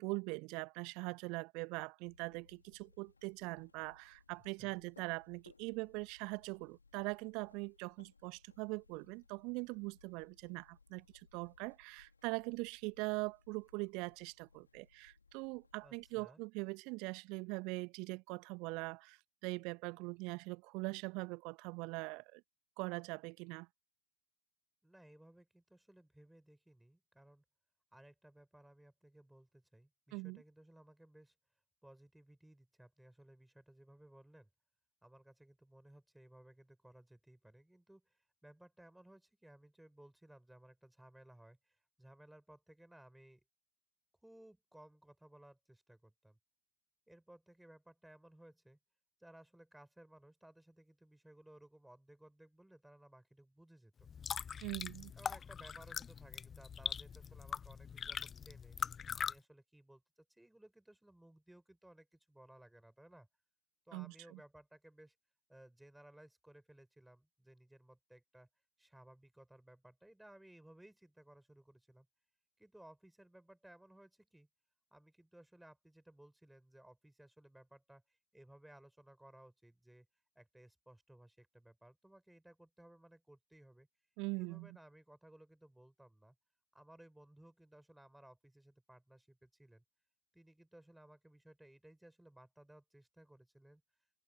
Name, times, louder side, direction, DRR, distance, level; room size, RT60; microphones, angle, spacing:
voice 1, 0.0-22.4 22.8-23.7 30.1-30.4 54.6-55.1 63.9-64.4 84.2-84.8, right 28 dB, 45° right, 1.5 m, -42 dB
sound 1, 2.1-16.1, left 4 dB, 75° left, 3.6 m, -67 dB
voice 2, 15.8-16.4 24.8-27.4 27.9-31.4 31.8-34.5 35.0-43.4 44.2-46.4 47.1-48.8 49.2-54.1 55.1-58.8 59.1-63.3 63.9-65.2 65.5-68.5 68.8-72.1 72.6-74.5 74.9-80.1 80.4-83.9 84.3-86.4 86.7-89.8 90.3-93.8, right 1 dB, 5° right, 7.0 m, -61 dB
sound 2, 54.0-59.3, left 7 dB, 20° left, 0.5 m, -42 dB
open air
figure-of-eight pair, 90°, 0 cm